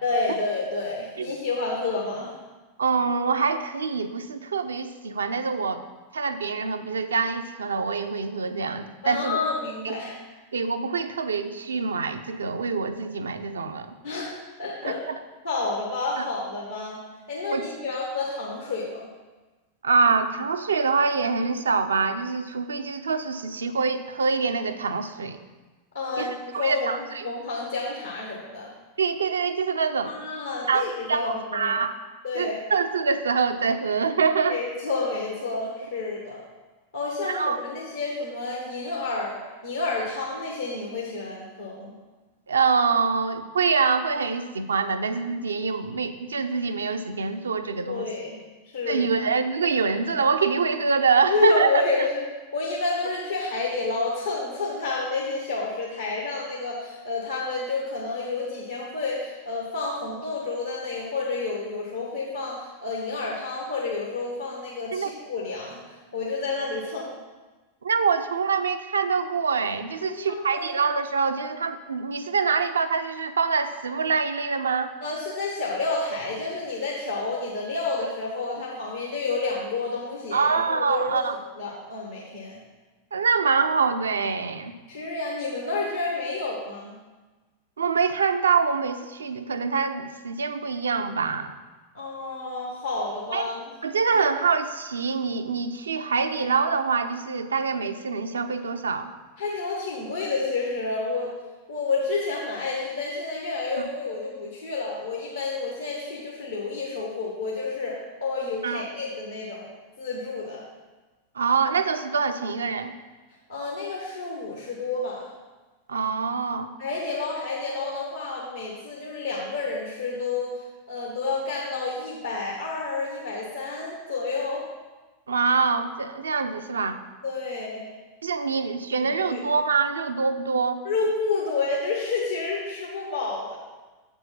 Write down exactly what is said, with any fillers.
对对对，你喜欢喝吗？嗯，我还可以，不是特别喜欢，但是我看到别人喝，比如说家人一起喝了，我也会喝这样子。但是我，啊，明白。对，对，我不会特别去买这个，为我自己买这种的。好的吧，好的吧。哎，那你喜我欢喝糖水吗？啊，糖水的话也很少吧，就是除非就是特殊时期会喝一点那个糖水，就呃，是所谓的糖说红水。红糖姜茶什么的。对对对，就是那种啊，那个也有喝。就是对，特殊的时候再喝。没错没错，是的。哦，像什么那些什么银耳银耳汤那些，你会喜欢喝吗？嗯，会啊，会很喜欢的，但是自己又没，就自己没有时间做这个东西。对，对，有是。人如果有人做的，我肯定会喝的。我也是，我一般都是去海底捞蹭蹭他们那些小吃台上那个，呃，他们就可能有几天会呃放红豆粥的那个，或者有有时候会放呃银耳汤，或者有时候放那个真的，清补凉，我就在那里蹭。那我从来没看到过哎，就是去海底捞的时候，就是他们，你是在哪里放？它就是放在食物那一类的吗？呃，是在小料台，就是你在调你的料的时候，它旁边就有两桌东西，然后都是不同哦，的，嗯，每天。那蛮好的哎。是呀，你们那儿居然没有吗？我没看到，我每次去可能它时间不一样吧。哦，好的吧。我真的很好奇，你你去海底捞的话，就是大概每次能消费多少？海底捞挺贵的，其实我我我之前很爱去，但现在越来越贵，我就不去了。我一般我现在去就是留一手火锅，就是 all you can 嗯，eat 的那种自助的。哦，那种是多少钱一个人？呃，那个是五十多吧。哦，海底捞海底捞的话，每次就是两个人吃都呃都要干到一百二、一百三左右。哇哦，这这样子是吧？对，就是你选的肉挺贵的。多吗？肉多不多？肉不多呀，就是其实是吃不饱的。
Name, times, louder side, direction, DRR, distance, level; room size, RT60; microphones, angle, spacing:
voice 1, 0.0-2.3 9.0-10.2 14.0-14.3 14.6-15.0 15.4-17.0 17.3-19.1 25.9-26.9 27.2-28.7 30.0-31.7 32.2-32.6 34.5-36.4 36.9-39.4 39.6-41.9 47.9-48.4 48.6-49.2 51.3-52.2 52.5-65.8 66.1-67.2 70.0-70.8 75.0-81.2 81.6-82.6 84.9-87.0 91.9-93.6 99.4-101.3 101.7-109.7 110.0-110.6 113.5-115.3 116.8-124.6 127.2-127.9 129.0-129.4 130.8-133.6, left 3 dB, 75° left, -4 dB, 1.4 m, -29 dB
voice 2, 2.8-5.8 6.1-9.4 9.8-10.0 10.5-13.9 14.8-14.9 16.2-16.3 17.5-17.6 19.8-25.4 26.2-27.3 29.0-30.1 30.7-31.9 32.3-34.6 37.2-37.6 42.5-48.1 48.9-51.8 64.9-65.1 67.8-74.9 80.3-81.4 83.1-84.7 87.8-91.5 93.3-93.5 93.8-99.1 103.8-103.9 108.6-108.8 111.4-112.9 115.9-116.7 125.3-127.0 128.2-130.9, right 5 dB, 70° right, 9 dB, 0.5 m, -25 dB
7.5 x 5.4 x 5.7 m, 1.2 s
figure-of-eight pair, 90°, 0 cm